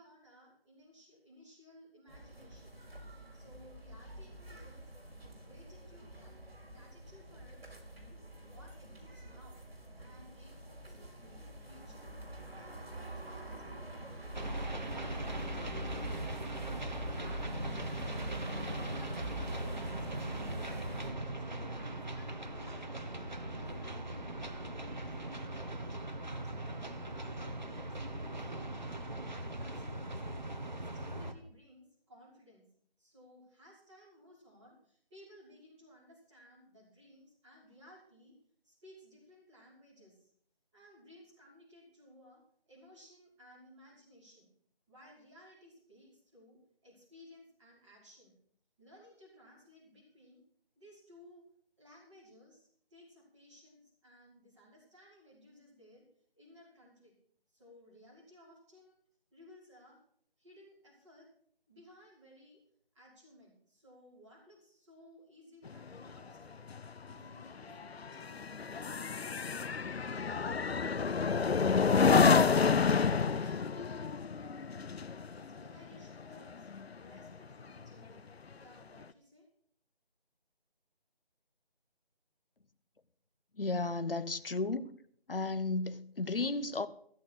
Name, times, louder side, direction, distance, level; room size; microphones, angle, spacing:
voice 1, 0.0-2.8 3.1-7.7 7.9-9.6 9.9-12.1 12.5-13.9 14.7-18.2 18.5-20.9 21.3-23.1 23.4-30.3 30.6-32.7 33.0-38.4 38.6-40.3 40.7-44.5 44.9-48.4 48.8-50.4 50.7-51.4 51.8-56.0 56.3-57.1 57.5-59.0 59.3-60.0 60.4-61.3 61.7-62.6 62.9-69.6 73.1-74.7 75.3-79.5, left 1 dB, ahead, 2.4 m, -59 dB
sound 1, 2.1-21.1, right 1 dB, 75° right, 5.7 m, -45 dB
sound 2, 14.3-31.3, right 1 dB, 50° right, 1.5 m, -40 dB
sound 3, 65.7-77.4 77.8-78.1, left 5 dB, 80° left, 0.7 m, -29 dB
voice 2, 83.6-85.0 85.3-86.9, left 3 dB, 65° left, 1.2 m, -34 dB
15.5 x 8.4 x 6.2 m
figure-of-eight pair, 180°, 31 cm